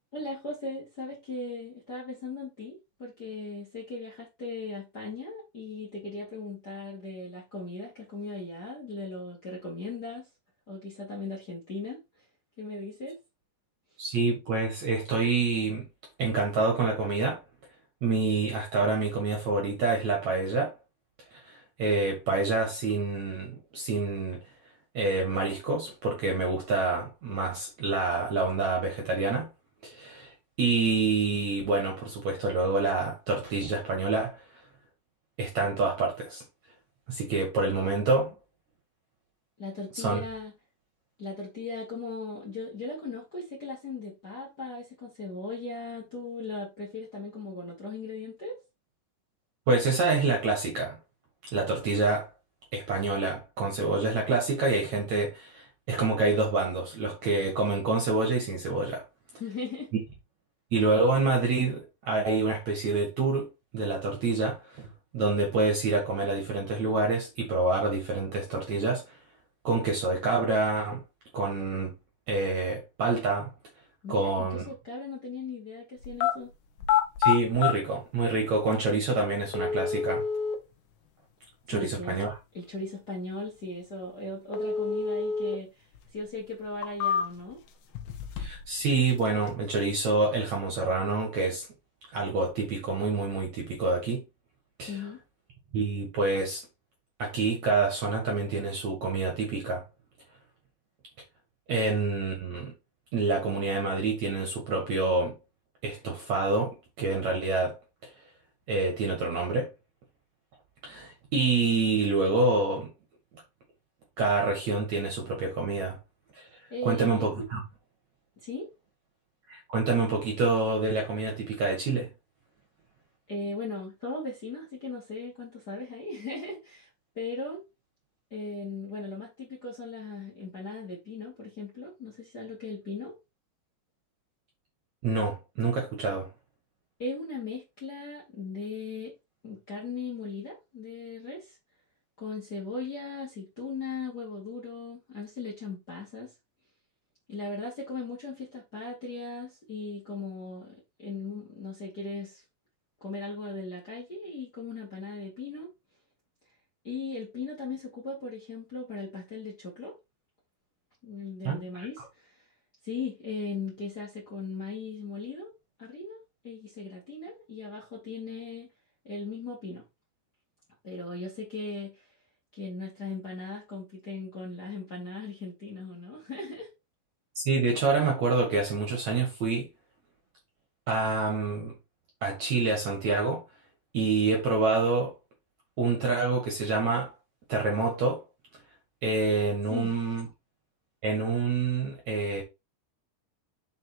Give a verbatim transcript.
Hola José, sabes que estaba pensando en ti porque sé que viajaste a España y te quería preguntar de las comidas que has comido allá, de lo que recomiendas, o quizá también de Argentina. ¿Qué me dices? Sí, pues estoy encantado con la comida. Mi, hasta ahora mi comida favorita es la paella. Eh, paella sin, sin eh, mariscos, porque me gusta más la, la onda vegetariana. Y bueno, por supuesto, luego la tortilla española está en todas partes. Así que por el momento La son... tortilla, la tortilla como yo, yo la conozco y sé que la hacen de papa, a veces con cebolla. ¿Tú la prefieres también como con otros ingredientes? Pues esa es la clásica. La tortilla española con cebolla es la clásica y hay gente, es como que hay dos bandos, los que comen con cebolla y sin cebolla. Y, y luego en Madrid hay una especie de tour de la tortilla donde puedes ir a comer a diferentes lugares y probar diferentes tortillas con queso de cabra, con eh, palta, Mira, con queso con... de cabra, no tenía ni idea que hacían eso. Sí, muy rico, muy rico. Con chorizo también es una clásica. Sí, Chorizo no, español. el chorizo español, sí, eso es ot- otra comida ahí que sí o sí hay que probar allá, ¿o no? Sí, bueno, el chorizo, el jamón serrano, que es algo típico, muy, muy, muy típico de aquí. Ujú. Y pues aquí cada zona también tiene su comida típica. En la Comunidad de Madrid tienen su propio estofado, que en realidad eh, tiene otro nombre. Y luego cada región tiene su propia comida. Cuéntame un Eh, poquito, sí, cuéntame un poquito de la comida típica de Chile. eh, bueno, somos vecinos, así que no sé cuánto sabes ahí, pero eh, bueno, lo más típico son las empanadas de pino, por ejemplo. No sé si sabes lo que es el pino. No, nunca he escuchado. Es una mezcla de carne molida de res con cebolla, aceituna, huevo duro, a veces le echan pasas. Y la verdad se come mucho en fiestas patrias y como en, no sé, quieres comer algo de la calle y como una empanada de pino. Y el pino también se ocupa, por ejemplo, para el pastel de choclo, el de, ¿Ah? de maíz. Sí, en que se hace con maíz molido arriba y se gratina y abajo tiene el mismo pino. Pero yo sé que, que nuestras empanadas compiten con las empanadas argentinas, ¿o no? Sí, de hecho ahora me acuerdo que hace muchos años fui a, mm, a Chile, a Santiago, y he probado un trago que se llama terremoto en Sí. un, en un, eh,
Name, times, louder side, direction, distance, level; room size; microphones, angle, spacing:
voice 1, 0.1-10.3 10.7-12.0 12.6-13.2 39.6-40.5 41.2-48.6 59.4-59.9 74.0-76.5 81.7-82.2 82.5-85.7 86.1-87.6 94.9-95.2 116.7-117.0 117.4-117.5 118.4-118.7 123.3-126.9 127.2-127.6 128.3-133.2 137.0-139.1 139.4-141.6 142.2-146.3 147.3-152.4 153.0-155.7 156.8-160.0 161.0-162.3 162.8-165.5 165.8-168.7 169.0-169.8 170.8-172.0 172.5-176.7 189.7-189.9, left 3 dB, 30° left, 1.9 m, -38 dB
voice 2, 14.0-15.8 16.2-17.4 18.0-20.7 21.3-24.4 24.9-29.5 29.8-34.4 35.4-36.4 37.1-38.3 39.9-40.2 49.7-51.0 51.5-52.3 52.7-59.0 60.7-63.5 63.7-69.2 69.6-71.0 71.3-71.9 72.3-73.5 74.1-74.6 77.2-80.2 81.7-82.4 88.4-91.7 92.1-94.2 94.8-94.9 95.7-96.6 97.2-99.8 101.7-102.7 103.1-105.3 105.8-107.7 108.7-109.7 110.8-112.9 114.2-116.0 116.4-116.5 116.8-117.6 119.5-122.1 135.0-136.3 161.4-161.9 177.5-179.7 180.9-181.7 182.2-183.4 183.9-185.1 185.8-187.1 187.5-188.2 189.0-190.3 191.0-192.4, right 3 dB, 55° right, 2.2 m, -27 dB
Phone Sounds, 76.0-76.3 76.8-77.7 78.7-78.8 79.5-80.6 84.5-85.6 86.0-86.1 86.7-87.5 87.9-88.7 89.0-89.5, left 8 dB, 75° left, 1.9 m, -27 dB
6.5 x 4.8 x 4.5 m
omnidirectional pair, 5.1 m